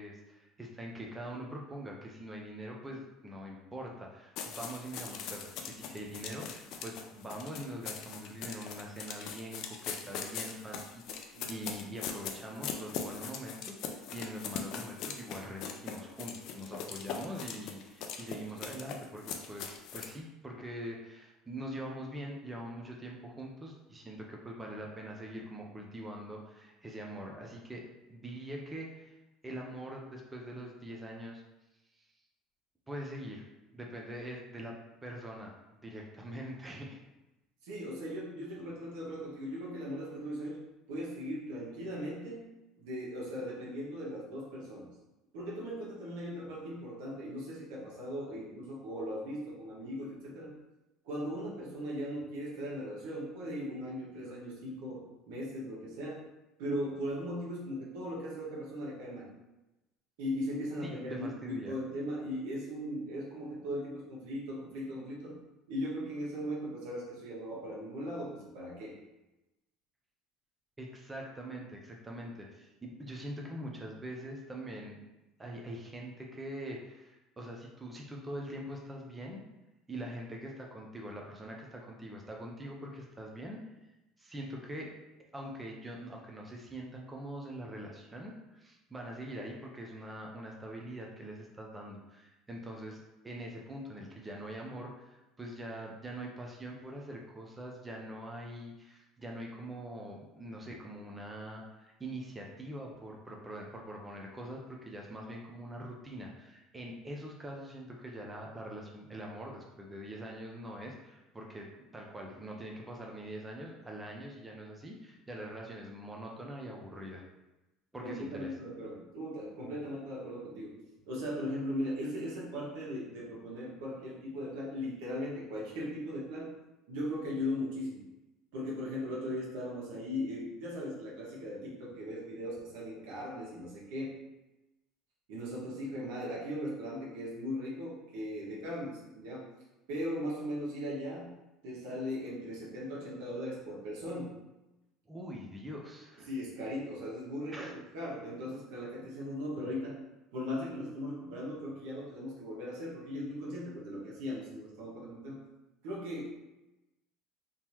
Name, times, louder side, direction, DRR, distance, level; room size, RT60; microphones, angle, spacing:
voice 1, 0.0-27.8 28.1-29.2 29.4-31.4 31.9-32.0 32.9-33.4 33.7-34.8 35.0-35.5 35.8-37.0 60.8-61.7 70.8-75.0 75.4-79.4 79.9-83.6 84.2-84.9 85.3-111.7 111.9-117.2 117.9-118.5 145.1-146.3 147.5-147.7, right 1 dB, 10° right, -1 dB, 0.5 m, -43 dB
sound 1, 4.4-20.1, left 6 dB, 55° left, 0.4 m, -41 dB
voice 2, 37.6-42.4 42.8-44.9 45.3-50.5 51.0-56.2 56.6-59.3 60.2-65.3 65.7-68.9 118.0-120.8 121.1-126.5 126.9-128.0 128.5-134.1 135.3-139.5 139.9-141.3 141.6-144.3 146.3-150.0 150.3-155.4 155.8-156.3, equal, 90° right, -5 dB, 1.4 m, -38 dB
3.7 x 2.9 x 2.9 m, 0.99 s
cardioid pair, 145°, 0 cm